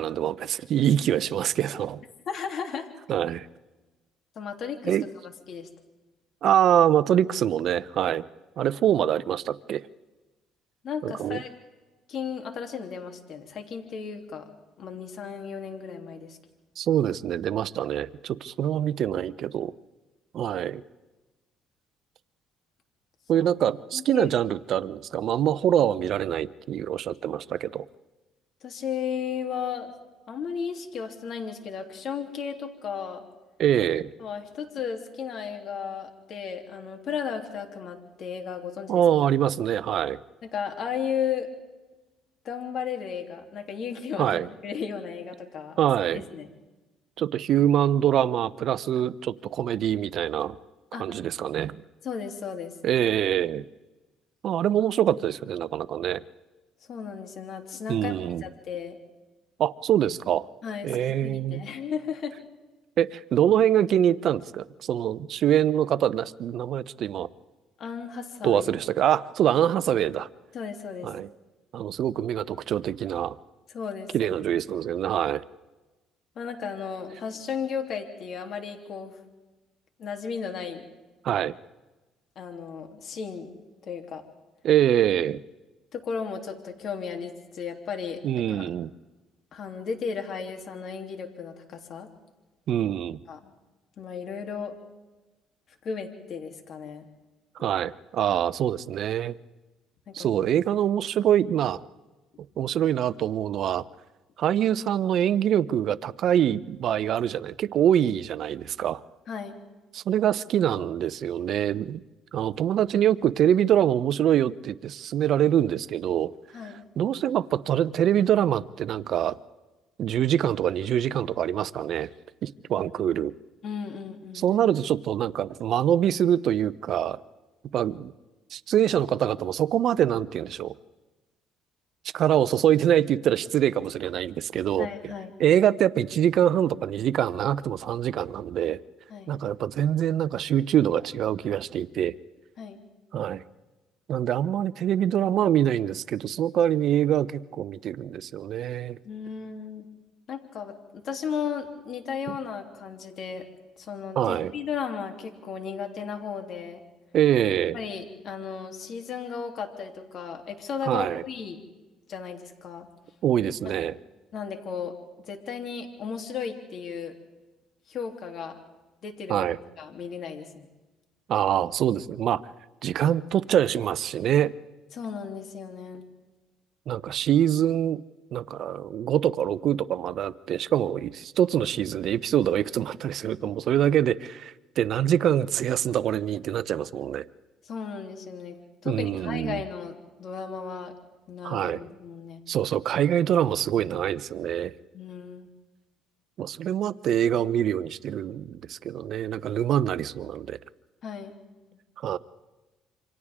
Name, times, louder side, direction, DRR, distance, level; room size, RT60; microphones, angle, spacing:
voice 1, 0.0-2.0 3.1-3.5 4.8-5.0 6.4-8.2 8.6-9.8 11.0-11.4 16.8-19.7 20.3-20.8 23.3-27.8 33.6-34.1 38.9-40.2 44.2-44.5 45.8-46.2 47.2-50.6 50.9-51.7 52.8-53.6 54.4-56.2 57.9-58.4 59.6-60.5 60.8-61.6 63.0-67.3 68.4-70.3 71.0-71.3 71.7-73.3 74.1-75.4 81.2-81.6 84.6-85.4 88.2-88.9 92.7-93.2 97.6-99.3 100.1-101.8 102.6-103.8 104.4-109.0 109.9-112.0 112.3-116.3 117.0-119.4 120.0-122.1 122.4-123.3 124.3-127.2 127.7-128.1 128.5-130.7 132.1-134.9 135.4-138.8 139.3-142.1 143.1-143.4 144.1-149.0 154.2-154.5 157.1-157.8 160.9-161.2 163.2-164.0 169.3-169.6 171.3-172.4 172.8-174.5 176.9-178.0 178.3-187.3 188.8-189.6 191.4-191.8 192.5-194.7 196.4-200.6 202.0-202.2, right 10 dB, 60° right, 16 dB, 0.7 m, -24 dB
voice 2, 2.3-2.9 4.3-4.9 5.2-5.7 10.8-11.5 12.1-14.4 14.8-16.4 23.3-23.5 23.9-24.3 28.6-29.9 30.3-33.2 34.2-39.0 40.4-41.5 42.4-45.8 46.1-46.5 50.9-51.1 52.0-52.7 56.9-59.0 60.6-62.3 67.8-68.6 70.5-71.1 73.7-74.3 76.3-79.2 80.0-80.8 82.3-83.5 83.9-84.2 85.9-88.7 89.5-92.1 93.3-93.5 94.0-94.7 95.8-97.1 100.1-100.3 109.3-109.6 116.5-116.8 123.6-124.6 134.8-135.3 139.1-139.3 142.6-142.8 149.0-149.9 150.3-153.4 153.8-156.8 157.7-161.6 162.1-162.9 163.6-163.8 164.3-164.9 165.3-167.1 167.9-168.6 169.0-170.7 174.9-176.0 187.6-188.6 188.8-190.9 191.3-192.4 194.9-195.5 201.0-201.4, left 6 dB, 55° left, 4 dB, 3.1 m, -35 dB
28.0 x 26.0 x 3.7 m, 1.1 s
cardioid pair, 95°, 0 cm